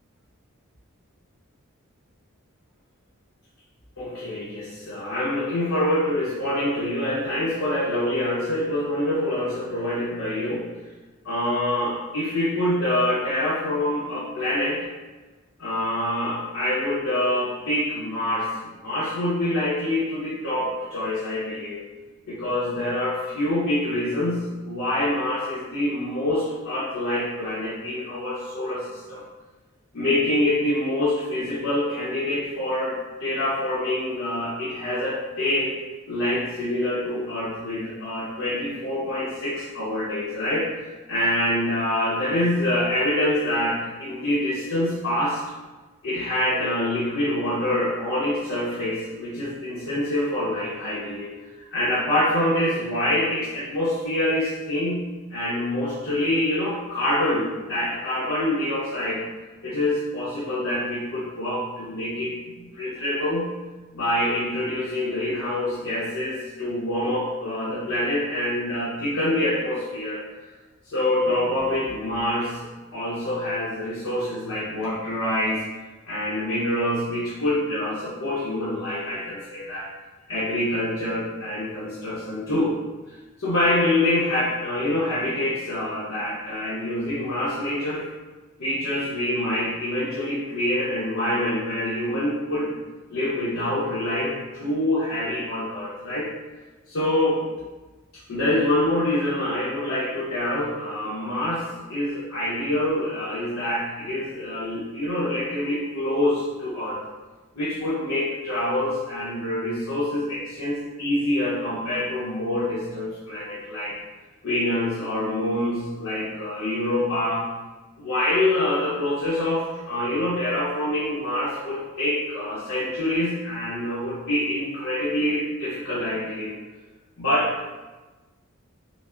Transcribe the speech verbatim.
Okay, yes, uh, I'm looking forward to responding to you, and thanks for that lovely answer. It was wonderful answer provided by you. Uh, if we could uh, terraform a planet, uh, I would uh, pick Mars. Mars would be likely to the top choice, I believe, because there are few big reasons why Mars is the most Earth-like planet in our solar system, making it the most feasible candidate for terraforming. Uh, it has a day length similar to Earth with uh, twenty-four point six hour days, right? And uh, there is uh, evidence that in the distant past, it had uh, liquid water on its surface, which is essential for life, I believe. And apart from this, while its atmosphere is thin and mostly, you know, carbon, that carbon dioxide, it is possible that we could work to make it breathable by introducing greenhouse gases to warm up uh, the planet and uh, thicken the atmosphere. So, top of it, Mars also has resources like water, ice, and minerals which could uh, support human life. I can say that agriculture and construction too. So, by building hab- uh, you know habitats uh, that uh, and using Mars nature features, we might eventually create an environment where human could live without relying too heavy on Earth, right? So there is one more reason I would like to tell. Uh, Mars is ideal, uh, is that it is uh, you know relatively close to Earth, which would make travels and resources exchange easier compared to more distant planets like Venus or moons like uh, Europa. While uh, the process of uh, you know terraforming Mars would take uh, centuries and uh, would be incredibly difficult, I believe. But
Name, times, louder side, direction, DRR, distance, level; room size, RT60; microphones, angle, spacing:
voice 1, 4.0-10.7 11.2-14.9 15.6-18.5 18.8-21.8 22.3-29.2 29.9-35.8 36.1-45.4 46.0-59.2 59.6-63.5 63.9-70.2 70.9-72.7 72.9-75.6 76.1-79.9 80.3-82.7 83.1-88.1 88.6-92.8 93.1-96.3 96.9-97.5 98.1-107.0 107.5-114.0 114.4-117.5 118.0-126.6 127.2-127.6, left 1 dB, 75° left, -9 dB, 0.8 m, -26 dB
5.1 x 2.0 x 2.4 m, 1.2 s
head